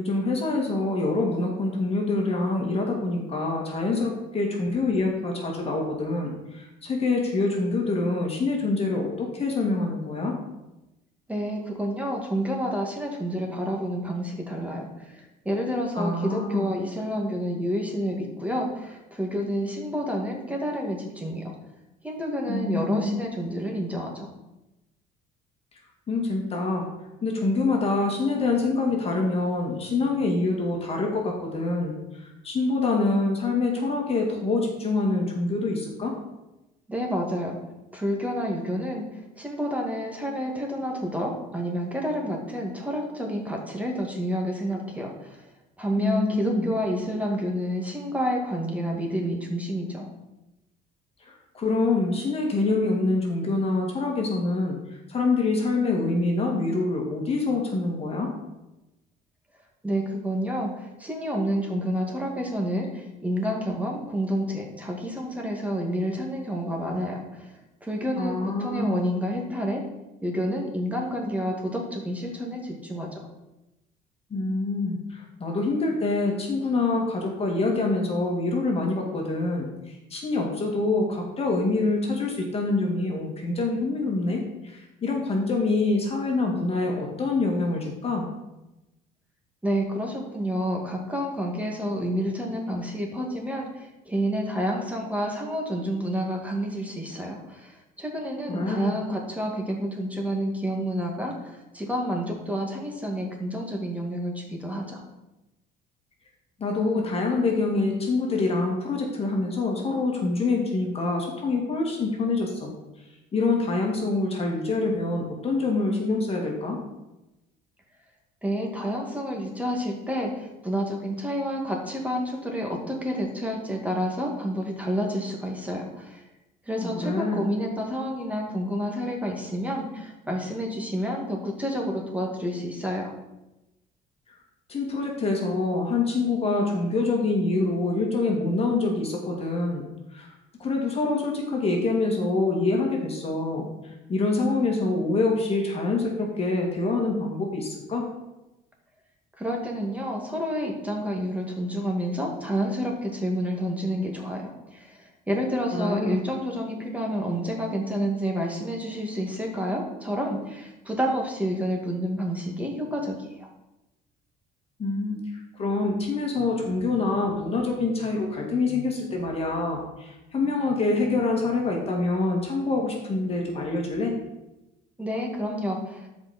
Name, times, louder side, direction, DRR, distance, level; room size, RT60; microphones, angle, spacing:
voice 1, 0.0-10.3 15.9-16.7 22.5-23.2 26.1-26.9 27.2-36.1 46.0-46.7 51.3-54.8 55.1-58.3 68.2-69.1 74.3-88.3 98.5-99.0 106.6-112.7 113.3-116.8 126.8-127.5 134.7-139.9 140.1-140.3 140.6-148.1 155.7-156.2 164.8-165.2 165.6-174.1, left 3 dB, 35° left, 0 dB, 2.1 m, -26 dB
voice 2, 11.3-21.5 22.0-24.3 36.9-37.6 37.9-39.0 39.4-45.4 45.8-50.1 59.8-67.5 67.8-69.8 70.2-73.2 89.6-105.0 118.4-126.2 126.7-133.1 149.4-163.5 175.0-176.1, equal, 10° right, 0 dB, 2.2 m, -29 dB
13.0 x 5.1 x 4.4 m, 0.96 s
cardioid pair, 110°, 17 cm